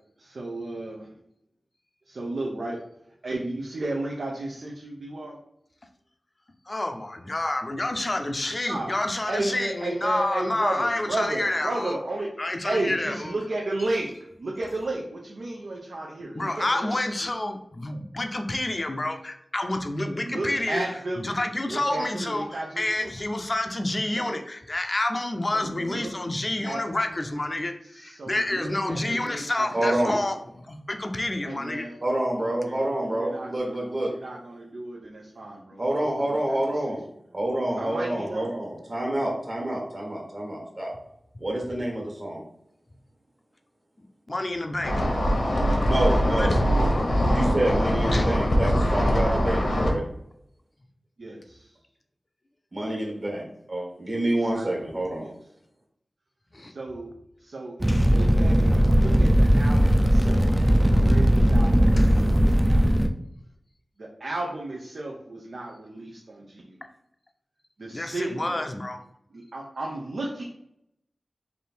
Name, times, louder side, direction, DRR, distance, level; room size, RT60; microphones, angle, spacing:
voice 1, 0.2-1.1 2.1-2.8 3.2-5.4 8.6-8.9 9.3-12.3 12.6-14.1 14.4-16.9 20.2-21.2 21.5-23.1 24.1-24.4 25.5-26.1 26.6-26.8 27.9-30.2 31.4-32.0 32.4-36.8 37.7-38.6 45.8-45.9 51.2-51.6 54.5-55.3 56.7-57.1 57.4-60.4 61.0-62.9 64.0-66.8 67.8-68.6 69.3-70.4, right 2 dB, 80° right, -2 dB, 0.6 m, -34 dB
voice 2, 6.7-12.0 12.4-13.4 16.3-20.8 21.2-31.9 44.0-44.9 46.3-46.6 48.1-48.4 56.5-56.7 57.9-58.2 62.0-62.1 67.9-69.0, left 1 dB, 35° left, 6 dB, 0.5 m, -29 dB
voice 3, 29.7-30.2 32.0-34.1 35.8-37.0 37.3-40.9 41.4-42.4 45.8-46.6 47.3-50.0 52.7-53.4 53.7-55.3, right 1 dB, 45° right, -1 dB, 1.5 m, -27 dB
sound 1, 44.8-49.9, equal, 70° left, 0.9 m, -22 dB
Fire, 57.8-63.1, equal, 15° right, 0.4 m, -19 dB
3.4 x 2.7 x 4.3 m, 0.75 s
wide cardioid pair, 80°, 0 cm